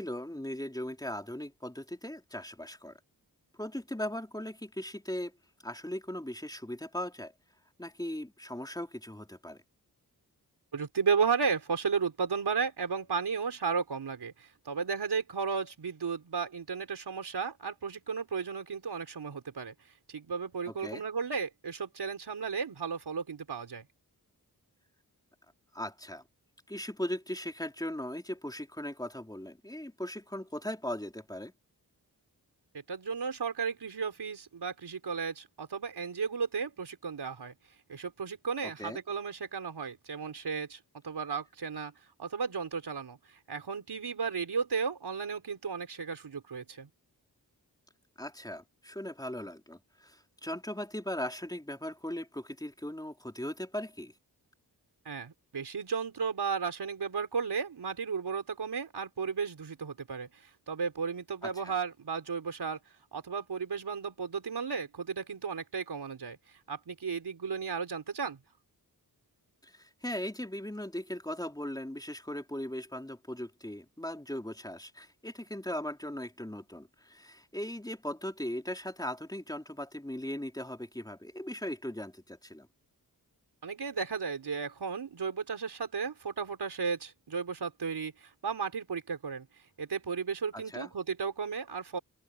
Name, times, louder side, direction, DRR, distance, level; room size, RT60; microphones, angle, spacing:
voice 1, 0.0-2.9 3.6-5.3 5.6-7.3 7.8-9.6 20.7-21.0 25.7-26.2 26.7-31.5 38.6-39.0 48.2-54.1 61.4-61.7 69.6-82.7 90.5-90.9, left 1 dB, 10° left, 3.6 m, -38 dB
voice 2, 10.7-19.7 20.1-23.9 32.9-37.5 37.9-41.9 42.2-43.2 43.5-46.9 55.0-60.3 60.7-62.8 63.1-66.4 66.7-68.4 83.6-89.5 89.8-92.0, right 5 dB, 90° right, 4.4 m, -34 dB
open air
wide cardioid pair, 95°, 38 cm